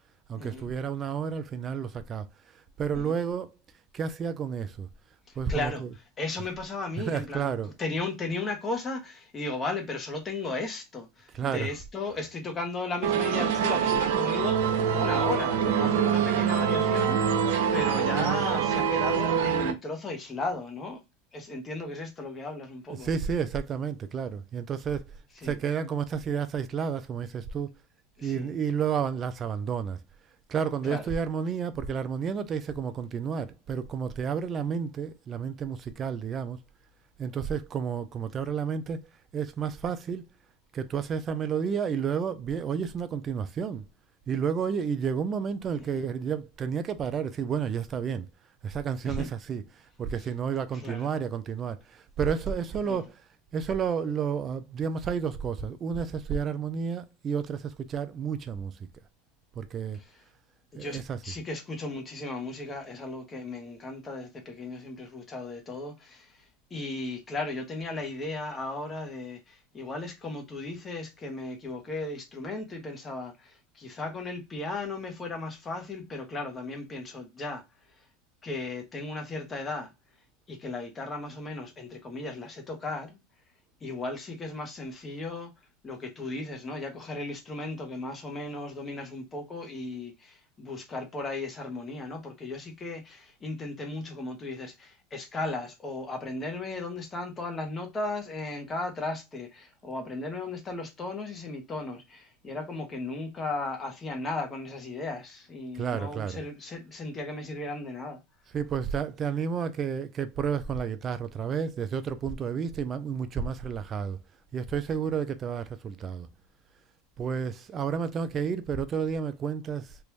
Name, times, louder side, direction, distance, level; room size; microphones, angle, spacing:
voice 1, 0.3-3.6 3.9-4.9 5.4-5.9 6.3-6.4 7.0-7.7 11.3-11.8 22.9-25.1 25.4-27.7 28.2-30.0 30.5-36.6 37.2-40.3 40.7-43.8 44.3-48.3 48.6-53.2 53.5-58.9 59.6-60.0 60.8-61.4 105.7-106.4 108.5-114.2 114.5-116.3 117.2-120.0, right 7 dB, 30° right, 0.4 m, -31 dB
voice 2, 5.3-5.8 6.2-7.5 7.8-21.0 21.3-23.1 25.4-25.6 28.2-28.5 30.8-31.0 45.9-46.0 49.0-49.3 50.8-51.1 52.8-53.0 60.7-66.3 66.7-77.6 78.4-79.9 80.5-83.2 83.8-85.5 85.8-108.2, left 2 dB, 20° left, 1.0 m, -35 dB
sound 1, 13.0-19.7, right 8 dB, 80° right, 0.8 m, -25 dB
3.4 x 2.5 x 3.1 m
supercardioid pair, 135°, 0 cm